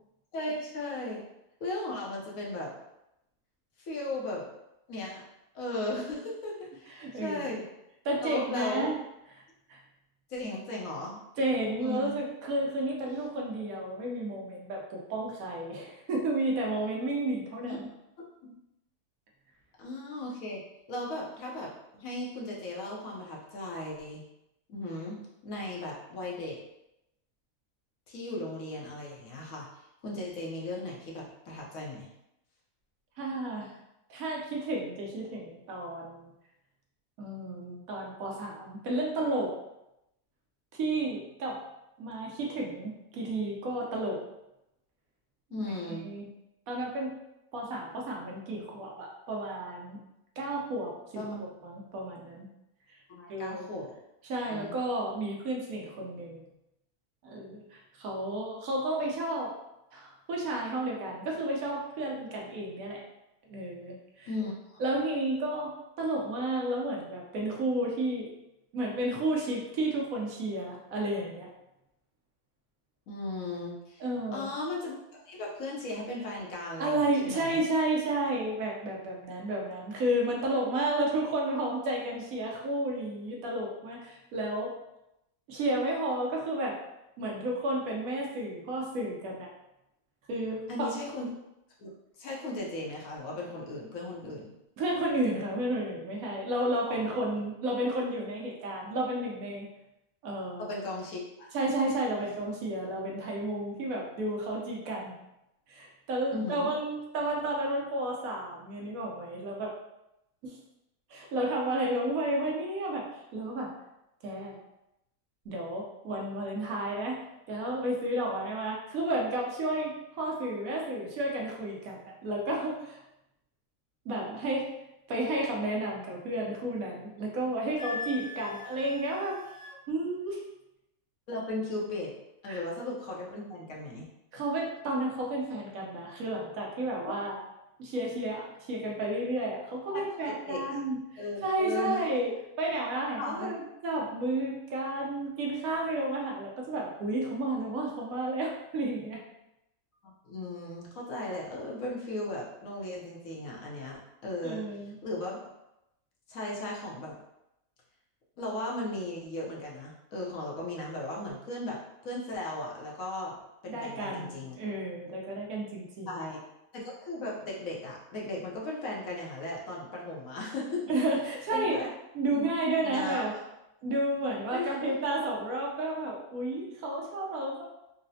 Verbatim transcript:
ใช่ใช่เรื่องของเรามันจะเป็นแบบฟิลแบบเนี่ยเออ เอ ใช่อแต่แล้วเจ๋งนะแล้วเจ๋งเจ๋งเหรอเจ๋งอืมรู้สึกคือคือนี่เป็นลูกคนเดียวไม่มีโมเมนต์แบบปกป้องใครมีแต่โมเมนต์วิ่งหนีเท่านั้นอ้าวโอเคแล้วแบบถ้าแบบให้คุณเจเจเล่าความประทับใจอือหือในแบบวัยเด็กที่อยู่โรงเรียนอะไรอย่างเงี้ยค่ะคุณเจเจมีเรื่องไหนที่แบบประทับใจไหมถ้าถ้าคิดถึงจะคิดถึงตอนอืมตอนปสามเป็นเรื่องตลกที่กลับมาคิดถึงกี่ทีก็ตลก อืในมตอนนั้นเป็นปสามปสามเป็นกี่ขวบอะประมาณเก้าขวบสิบประมาณขวบมั้งประมาณนั้นเออเก้าขวบใช่อืมแล้วก็มีเพื่อนสนิทคนหนึ่งเออเขาเขาก็ไปชอบผู้ชายห้องเดียวกันก็คือไปชอบเพื่อนกันเองเนี่ยแหละเอออืมแล้วทีนี้ก็ตลกมากแล้วเหมือนแบบเป็นคู่ที่เหมือนเป็นคู่ชิปที่ทุกคนเชียร์อะไรอย่างเงี้ยอืมเออ๋ออ มันจะแบบนี้แบบเพื่อนเชียร์ให้เป็นแฟนกันอะไรอะไรอย่างงี้ใช่ไหมใช่ใช่ใช่แบบแบบแบบนั้นแบบนั้นคือมันตลกมากแล้วทุกคนพร้อมใจกันเชียร์คู่นี้ตลกมากแล้วเชียร์ไม่พอก็คือแบบเหมือนทุกคนเป็นแม่สื่อพ่อสื่อกันอะคืออันนี้ใช่คุณใช่คุณเจเจไหมคะหรือว่าเป็นคนอื่นเพื่อนคนอื่นเพื่อนคนอื่นค่ะเพื่อนคนอื่นไม่ใช่เราเราเป็นคนเราเป็นคนอยู่ในเหตุการณ์เราเป็นหนึ่งในเออเราเป็นกองเชียร์ใช่ใช่ใช่เราเป็นกองเชียร์เราเป็นไทยมุงที่แบบดูเขาจีกัน แต่แต่อือหือมันแต่มันตอนนั้นมันปสามไงนึกออกไหมแล้วแบบเราทำอะไรลงไปวะเนี่ยแบบแล้วก็แบบแกเดี๋ยววันวาเลนไทน์นะแกต้องไปซื้อดอกไม้มาคือเหมือนกับช่วยพ่อสื่อแม่สื่อช่วยกันคุยกันอะแล้วก็แบบให้ไปให้คำแนะนำกับเพื่อนคู่นั้นแล้วก็ให้เขาจีบกันอะไรอย่างเงี้ยแบบอืม เราเป็นคิวปิดเออแล้วสรุปเขาได้เป็นแฟนกันไหมเขาเป็นตอนนั้นเขาเป็นแฟนกันนะคือหลังจากที่แบบว่าเชียร์เชียร์เชียร์กันไปเรื่อยๆอ่ะเขาก็เป็นแฟนกัเด็กๆนอ่ะเอใช่ใช่อไปไหนมาไหนเขาก็จับมือกันกินข้าวในโรงอาหารแล้วก็จะแบบอุ๊ยเขามาแล้วว่าเขามาแล้วอะไรอย่างเงี้ยอืมเข้าใจเลยเออเป็นฟิลแบบโรงเรียนจริงๆอ่ะอันเนี้ยเออเหรือออว่าชายชายของแบบเราว่ามันมีเยอะเหมือนกันนะเออของเราก็มีนะแบบว่าเหมือนเพื่อนแบบเพื่อนแซวอ่ะแล้วก็เป็นได้แฟนกันกันจริง เออแล้วก็ได้กันจริงใช่แต่ก็คือแบบเด็กๆอ่ะเด็กๆมันก็เป็นแฟนกันอย่างนั้นแหละตอนประถมอ่ะ ๆใช่เป็นแฟนดูง่ายด้วยนะแบบดูเหมือนว่ากระพริบตาสองรอบก็แบบอุ๊ยเขาชอบเรา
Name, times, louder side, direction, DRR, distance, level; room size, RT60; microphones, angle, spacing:
voice 1, 0.3-1.2 1.6-2.7 3.8-4.5 4.9-5.2 5.5-7.7 8.2-8.9 10.3-11.2 11.8-12.1 17.6-17.8 18.4-18.5 19.8-20.6 20.9-24.2 24.7-26.6 28.1-32.1 45.5-46.1 51.2-51.4 53.1-53.9 54.5-54.7 64.3-64.8 73.1-74.0 74.3-77.6 90.7-91.3 91.8-94.5 96.9-97.0 100.6-101.5 106.3-106.7 131.3-132.1 132.4-134.1 139.9-140.8 141.2-142.3 143.2-143.5 150.2-154.6 155.0-155.4 156.3-157.1 158.4-161.8 162.0-163.4 163.6-164.6 166.1-166.4 166.7-170.8 171.5-171.9 172.3-172.4 172.8-173.3 174.5-174.9, left 2 dB, 70° left, -3 dB, 1.1 m, -37 dB
voice 2, 6.9-7.6 8.0-9.0 9.7-9.8 11.4-17.9 33.2-33.7 34.1-36.3 37.2-39.5 40.7-41.6 42.0-44.2 45.5-46.3 46.7-47.1 47.5-50.0 50.4-52.5 52.9-53.0 53.3-53.6 54.2-56.5 57.2-59.5 59.9-63.0 63.5-64.3 64.8-68.3 68.7-71.5 74.0-74.5 76.8-84.7 85.5-86.8 87.2-89.5 90.3-90.9 94.8-99.7 100.2-100.7 101.5-105.1 105.7-109.7 110.4-110.6 111.1-113.7 114.2-114.6 115.5-117.2 117.5-123.0 124.0-124.7 125.1-129.4 129.9-130.5 132.5-132.6 134.3-137.4 137.8-143.6 143.8-149.2 154.4-154.9 163.7-166.2 170.9-171.8 172.1-173.3 173.8-177.6, right 1 dB, 70° right, -1 dB, 1.1 m, -32 dB
Wind instrument woodwind instrument, 127.8-129.8, left 4 dB, 5° right, 0.5 m, -40 dB
3.9 x 2.0 x 2.7 m, 0.87 s
omnidirectional pair, 1.6 m